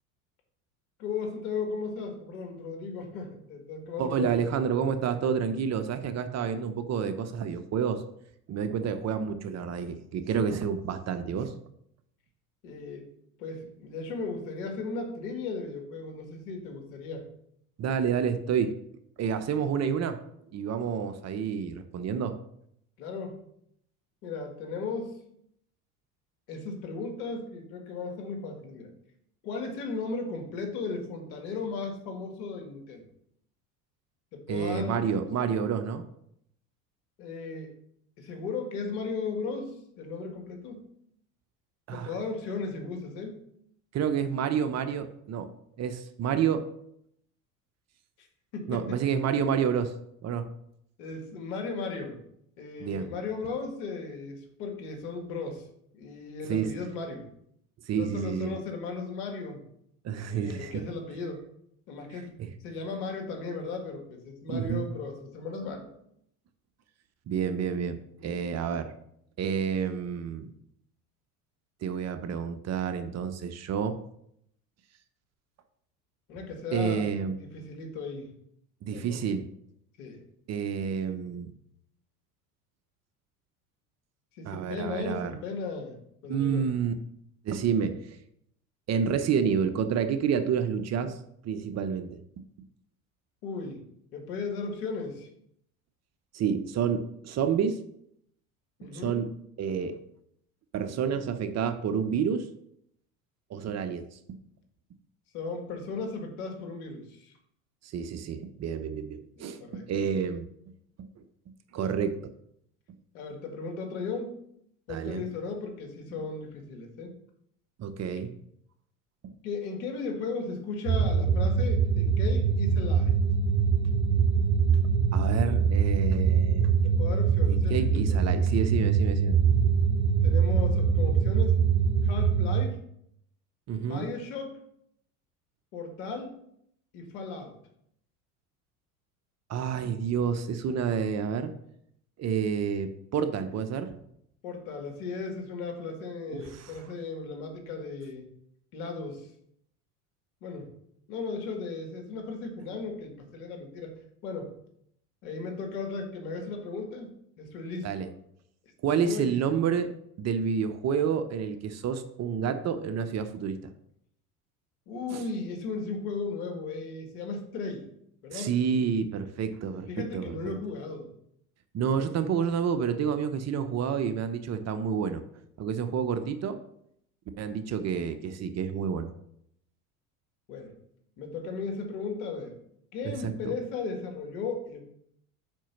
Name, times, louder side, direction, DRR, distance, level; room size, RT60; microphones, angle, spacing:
voice 1, 1.0-4.5 12.6-13.1 13.4-17.3 23.0-23.4 24.2-25.2 26.5-28.9 29.4-33.1 34.3-35.0 35.4-35.5 37.2-37.7 38.2-40.9 41.9-43.4 48.2-48.3 48.5-49.0 51.0-52.2 52.6-55.6 55.9-57.3 58.0-59.6 60.3-61.5 61.9-62.4 62.6-65.9 76.3-77.1 77.4-78.3 78.9-79.3 80.0-80.2 84.3-86.7 93.4-93.8 94.1-95.3 98.8-99.3 105.3-107.3 109.4-110.1 111.8-112.0 113.1-114.4 114.9-117.2 119.4-123.1 126.8-128.2 130.2-131.7 132.0-132.8 133.8-134.6 135.7-136.4 136.9-137.6 144.4-148.3 148.7-149.3 150.4-150.7 151.1-154.0 154.2-154.5 155.2-158.1 158.9-159.4 164.9-167.9 168.2-168.5 169.9-171.1 172.0-172.3 180.5-180.8 181.2-182.6 182.9-184.8, left 4 dB, 65° left, 3 dB, 1.9 m, -36 dB
voice 2, 4.0-8.0 8.5-11.5 17.8-18.8 19.2-20.2 20.5-22.3 34.5-36.0 41.9-42.1 43.9-45.5 45.8-46.7 48.7-49.9 50.2-50.5 52.8-53.2 56.5-56.7 57.9-58.5 60.0-60.8 62.4-62.5 64.5-64.9 67.3-68.9 69.4-70.5 71.8-74.0 76.7-77.4 78.8-79.5 80.5-81.5 84.4-85.3 86.3-86.9 87.4-88.2 88.9-91.2 91.4-92.2 96.3-97.8 98.9-99.3 99.6-100.0 100.7-102.5 103.5-104.2 107.8-110.4 111.0-111.1 111.7-112.3 114.9-115.3 117.8-118.3 125.1-126.7 127.5-129.4 133.7-134.1 139.5-141.5 142.2-143.9 146.3-146.7 157.8-158.1 158.8-159.9 160.2-163.6 165.1-165.2 168.3-170.6 171.7-175.2 175.6-176.6 177.4-179.1 183.0-183.3, right 7 dB, 35° right, 10 dB, 0.7 m, -29 dB
spacecraft background, 120.9-132.6, right 6 dB, 60° right, 1.2 m, -23 dB
5.2 x 4.5 x 5.8 m, 0.71 s
hypercardioid pair, 80°, 44 cm